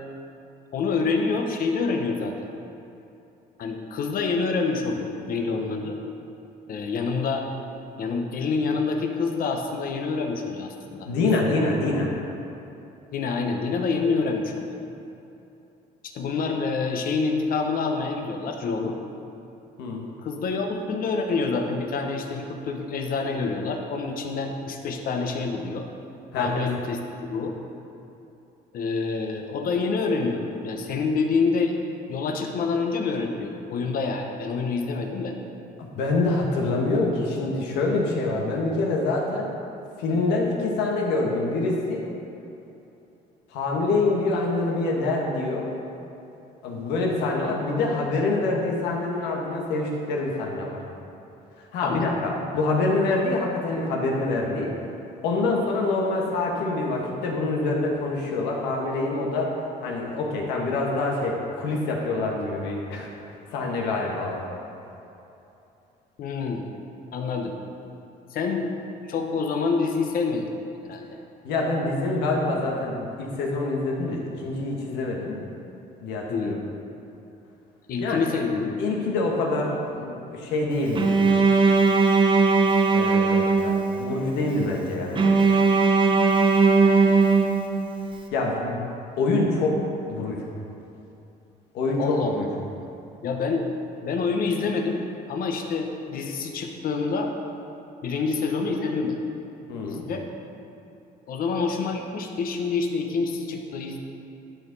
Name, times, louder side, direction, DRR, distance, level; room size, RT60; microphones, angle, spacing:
voice 1, 0.7-2.4 3.6-6.0 6.7-7.5 8.0-11.6 13.1-14.7 16.0-19.0 20.2-25.9 26.4-27.0 27.3-27.5 28.7-31.8 32.1-35.3 51.8-52.1 66.2-66.7 67.1-67.6 68.3-68.7 69.1-70.5 70.8-71.2 76.3-76.6 77.9-78.8 86.8-87.3 92.0-92.3 93.2-93.7 94.0-97.3 98.0-99.2 99.8-100.2 101.3-104.0, left 4 dB, 60° left, 3 dB, 0.9 m, -27 dB
voice 2, 11.0-12.1 19.8-20.1 26.3-26.5 36.0-39.6 40.0-42.0 43.5-45.7 46.6-50.8 51.7-54.7 55.2-59.5 59.8-63.1 63.5-64.4 71.4-75.4 76.0-76.6 78.0-78.2 78.8-81.1 82.9-85.3 88.3-88.8 89.2-89.8 90.1-90.4 91.7-92.5 99.7-100.0, left 2 dB, 90° left, -1 dB, 1.3 m, -25 dB
Bowed string instrument, 81.0-84.2 85.2-88.1, right 4 dB, 30° right, 0.7 m, -19 dB
11.5 x 4.5 x 4.0 m, 2.9 s
cardioid pair, 110°, 17 cm